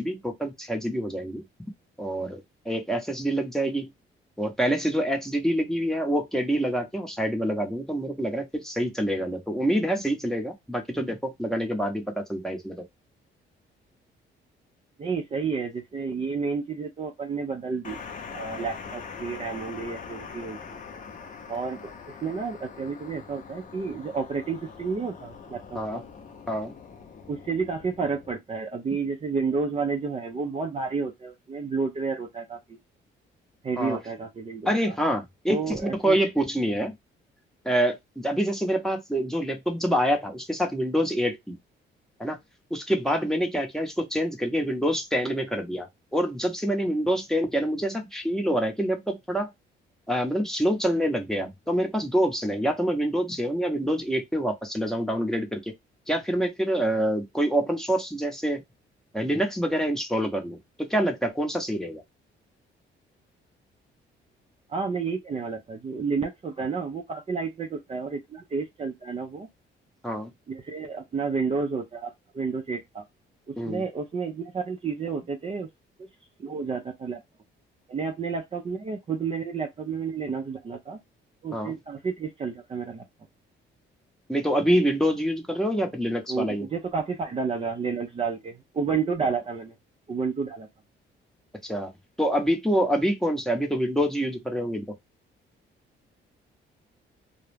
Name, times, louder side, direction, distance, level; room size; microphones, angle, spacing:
voice 1, 0.0-1.4 2.0-2.4 2.7-3.9 4.4-12.8 25.7-26.0 26.5-26.7 33.8-34.0 34.7-36.9 37.6-41.6 42.2-42.4 42.7-49.5 50.1-55.6 56.1-58.6 59.1-62.0 70.0-70.3 73.6-73.8 81.5-81.7 84.3-86.7 91.6-91.9 92.2-94.9, equal, ahead, 0.8 m, -26 dB
voice 2, 15.0-18.0 18.3-20.8 21.5-21.8 22.1-26.0 27.3-32.8 33.6-35.0 35.5-36.2 64.7-69.5 70.5-73.0 73.5-75.7 76.4-77.2 77.9-81.0 81.4-83.0 86.3-89.7 90.1-90.7, right 5 dB, 30° right, 0.5 m, -31 dB
sound 1, 17.8-28.3, left 5 dB, 40° left, 0.6 m, -43 dB
2.2 x 2.0 x 3.2 m
cardioid pair, 90°, 20 cm